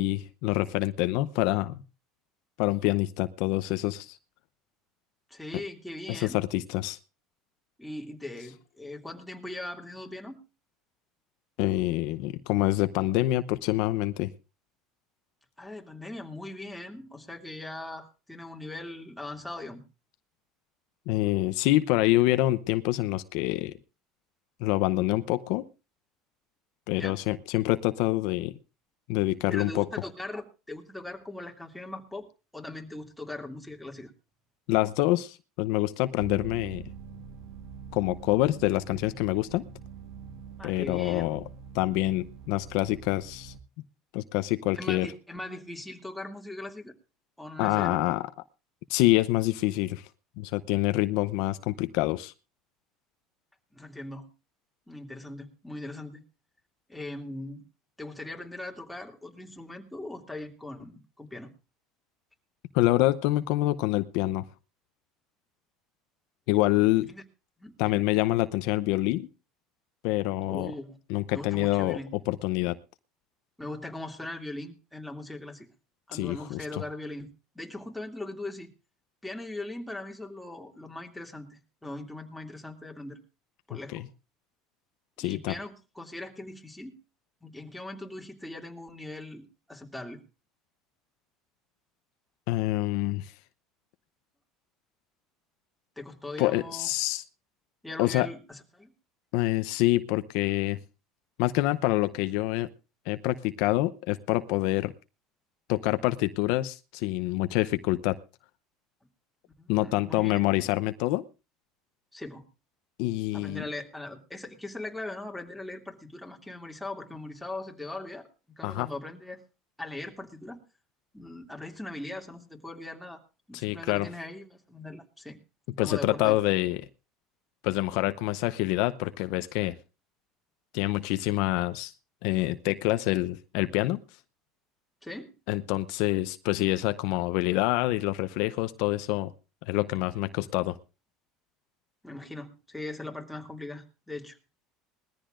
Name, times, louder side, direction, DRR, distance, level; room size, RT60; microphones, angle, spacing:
voice 1, 0.0-1.8 2.6-4.2 6.1-7.0 11.6-14.3 21.1-23.7 24.6-25.7 26.9-28.5 29.1-29.9 34.7-36.8 37.9-39.6 40.6-41.4 41.7-43.5 44.1-45.1 47.6-48.3 48.9-50.1 50.4-52.3 62.7-64.4 66.5-67.1 67.8-69.3 70.0-70.7 71.1-72.0 72.3-72.8 76.1-76.8 83.7-84.0 85.2-85.5 92.5-93.3 96.4-97.2 98.0-98.3 99.3-100.8 101.4-102.7 103.1-104.9 105.7-108.2 109.7-111.2 113.0-113.6 118.6-118.9 123.5-124.1 125.8-126.8 127.6-129.7 130.7-131.9 132.2-134.0 135.5-139.3 139.6-140.8, left 17 dB, 75° left, 11 dB, 0.7 m, -26 dB
voice 2, 5.3-6.4 7.8-10.4 15.6-19.8 26.9-27.2 29.5-32.3 32.5-34.1 40.6-41.4 44.7-46.9 47.4-48.1 53.7-54.3 54.9-56.2 56.9-57.6 58.0-61.5 67.0-67.2 67.6-68.1 70.5-71.0 71.3-72.1 73.6-75.7 76.1-78.7 79.2-83.2 83.7-84.0 85.2-87.0 87.4-90.2 96.0-96.9 97.8-98.9 109.6-110.4 112.1-112.4 113.3-119.4 119.8-120.6 121.1-123.2 123.5-125.4 125.8-126.4 135.0-135.3 142.0-144.4, left 2 dB, 5° left, 1 dB, 2.6 m, -40 dB
sound 1, 36.2-43.6, right 6 dB, 65° right, 1.7 m, -44 dB
20.5 x 14.0 x 2.5 m, 0.31 s
supercardioid pair, 105°, 0 cm